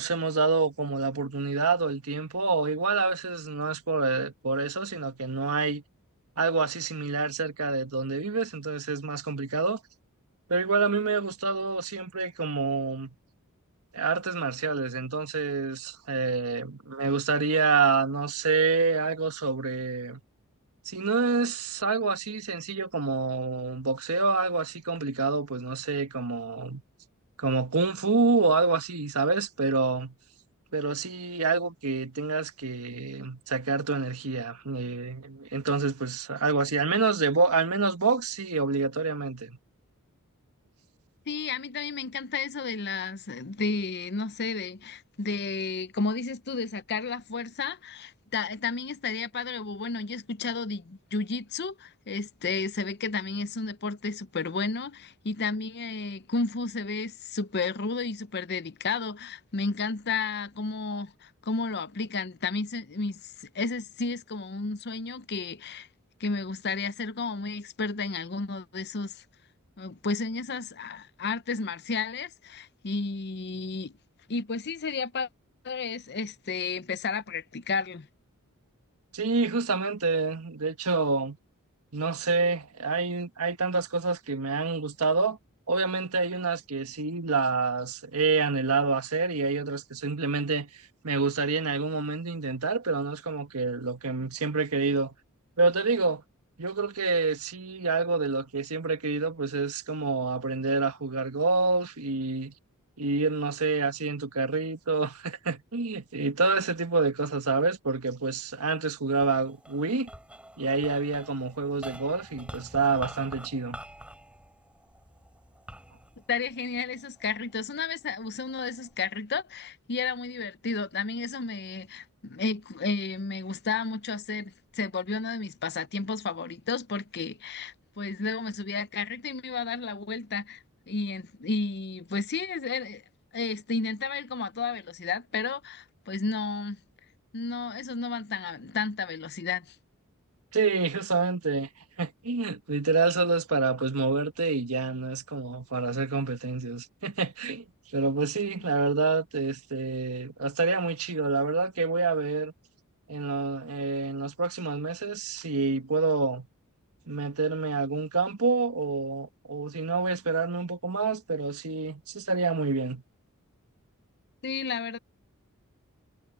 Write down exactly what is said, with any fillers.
hemos dado como la oportunidad o el tiempo, o igual a veces no es por, eh, por eso, sino que no hay algo así similar cerca de donde vives, entonces es más complicado. Pero igual a mí me ha gustado siempre como artes marciales, entonces eh, me gustaría, no sé, algo sobre, si no es algo así sencillo como boxeo, algo así complicado, pues no sé, como, como kung fu o algo así, ¿sabes? Pero, pero sí algo que tengas que sacar tu energía. eh, entonces, pues algo así, al menos de bo- al menos box, sí, obligatoriamente. Sí, a mí también me encanta eso de las, de, no sé, de, de, como dices tú, de sacar la fuerza. Ta- también estaría padre, o bueno, yo he escuchado de Jiu-Jitsu, este, se ve que también es un deporte súper bueno y también eh, Kung Fu se ve súper rudo y súper dedicado. Me encanta cómo, cómo lo aplican. También se- mis, ese sí es como un sueño que, que me gustaría ser como muy experta en alguno de esos eh, pues en esas ah, artes marciales y, y pues sí sería padre es, este empezar a practicarlo. Sí, justamente, de hecho. No sé, hay, hay tantas cosas que me han gustado. Obviamente hay unas que sí las he anhelado hacer y hay otras que simplemente me gustaría en algún momento intentar, pero no es como que lo que siempre he querido. Pero te digo, yo creo que sí algo de lo que siempre he querido pues es como aprender a jugar golf y, y ir, no sé, así en tu carrito y todo ese tipo de cosas, ¿sabes? Porque pues antes jugaba Wii y ahí había como juegos de golf y pues estaba bastante chido. Estaría genial esos carritos. Una vez ah, usé uno de esos carritos y era muy divertido. También eso me, me, eh, me gustaba mucho hacer. Se volvió uno de mis pasatiempos favoritos porque pues luego me subía al carrito y me iba a dar la vuelta. Y, en- y pues sí, es- er- este, intentaba ir como a toda velocidad, pero pues no, no, esos no van tan a tanta velocidad. Sí, justamente. Literal solo es para pues moverte y ya no es como para hacer competencias. Pero pues sí, la verdad, este, estaría muy chido. La verdad que voy a ver en, lo- en los próximos meses si puedo meterme a algún campo o, o si no voy a esperarme un poco más, pero sí, sí estaría muy bien. Sí, la verdad.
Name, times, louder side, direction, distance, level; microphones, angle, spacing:
voice 1, 0.0-5.8 6.4-9.8 10.5-13.1 13.9-20.2 20.8-26.8 27.4-30.2 30.7-39.6 79.1-81.4 81.9-85.4 85.7-90.7 91.0-95.1 95.6-96.2 96.6-102.5 103.0-110.1 110.6-113.8 140.5-141.7 142.0-147.6 147.9-152.5 153.1-156.5 157.1-163.0, right 4 dB, 80° right, 1.6 m, -27 dB
voice 2, 41.3-65.9 66.2-69.2 69.8-73.9 74.3-75.3 75.6-78.1 116.3-133.0 133.3-136.8 137.3-139.7 164.4-165.0, left 4 dB, 50° left, 0.8 m, -32 dB
sound 1, 109.1-117.6 118.2-118.9, right 1 dB, 5° right, 5.7 m, -46 dB
head